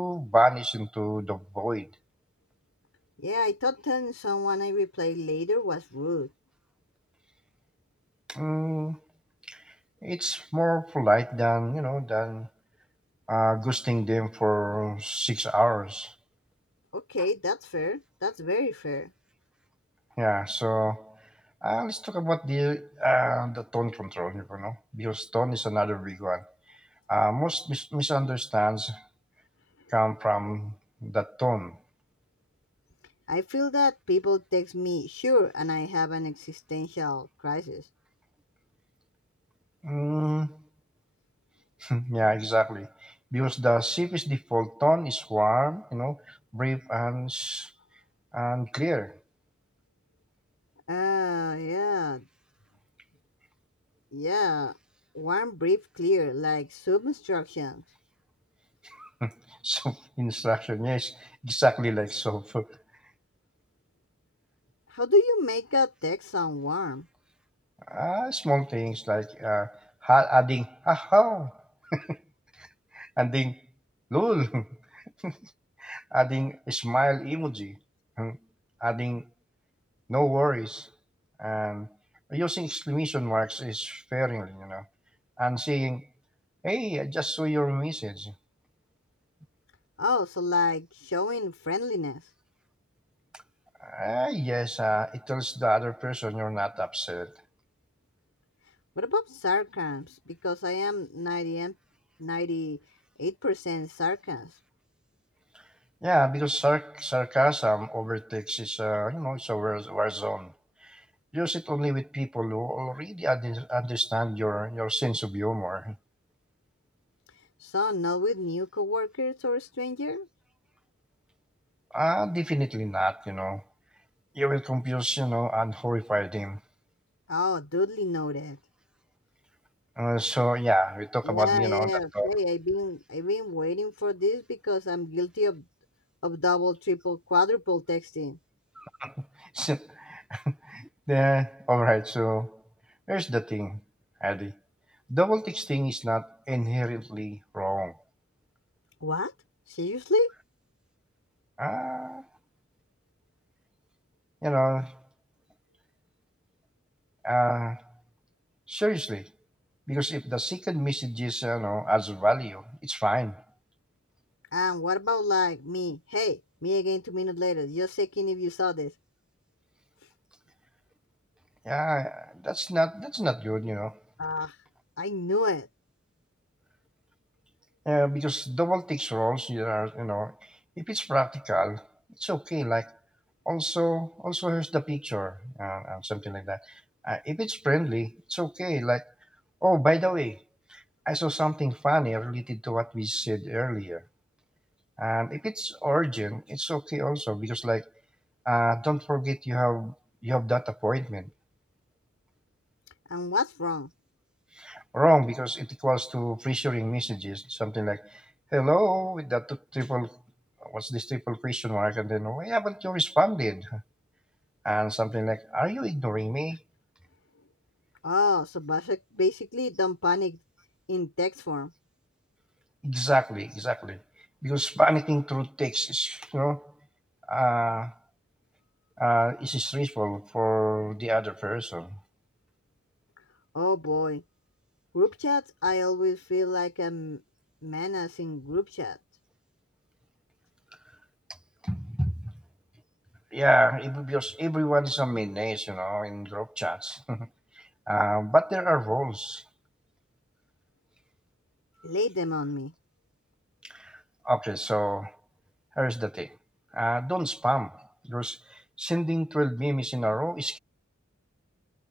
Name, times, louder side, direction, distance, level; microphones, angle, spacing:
voice 1, 0.0-1.9 8.3-9.0 9.5-9.6 10.0-12.5 13.3-16.1 20.2-21.2 21.6-26.5 27.1-29.0 29.9-30.7 31.0-31.8 39.8-40.6 41.8-47.7 48.3-49.2 59.0-59.3 59.6-62.8 67.9-71.6 71.8-72.2 72.6-72.7 72.9-73.6 74.1-74.7 74.9-75.4 75.8-77.7 78.2-78.4 78.8-79.3 80.1-80.9 81.4-81.9 82.3-84.8 85.4-86.0 86.6-88.3 93.8-97.3 106.0-110.5 110.9-111.0 111.3-116.0 121.9-123.6 124.3-126.6 130.0-132.3 138.8-142.6 143.1-143.8 144.2-144.5 145.1-148.0 151.6-152.2 154.4-155.0 157.2-157.8 158.7-159.3 159.9-163.4 171.6-174.0 177.9-180.4 180.8-181.9 182.2-183.0 183.5-186.7 187.0-189.1 189.6-190.4 190.7-194.0 195.0-197.9 198.4-199.9 200.2-201.3 204.6-208.2 208.5-210.2 210.6-213.8 214.6-216.6 222.8-224.0 224.4-226.7 227.3-227.9 229.0-231.9 241.6-242.3 243.3-247.3 247.9-249.4 253.6-253.9 254.2-255.2 255.8-256.3 256.7-260.6, equal, 5° right, 1.2 m, -27 dB
voice 2, 3.2-6.3 16.9-19.1 33.3-37.9 50.9-52.2 54.1-54.7 55.1-57.8 64.9-67.1 90.0-92.2 99.0-101.8 102.2-102.8 103.2-104.5 117.6-120.3 127.3-128.6 131.2-135.6 136.2-138.4 149.0-149.3 149.7-150.3 164.5-168.9 174.2-174.5 175.0-175.7 203.1-203.9 218.0-220.4 220.9-221.7 233.5-234.2 234.9-237.2 237.6-239.0 251.8-252.7, left 3 dB, 80° left, 4.7 m, -27 dB
head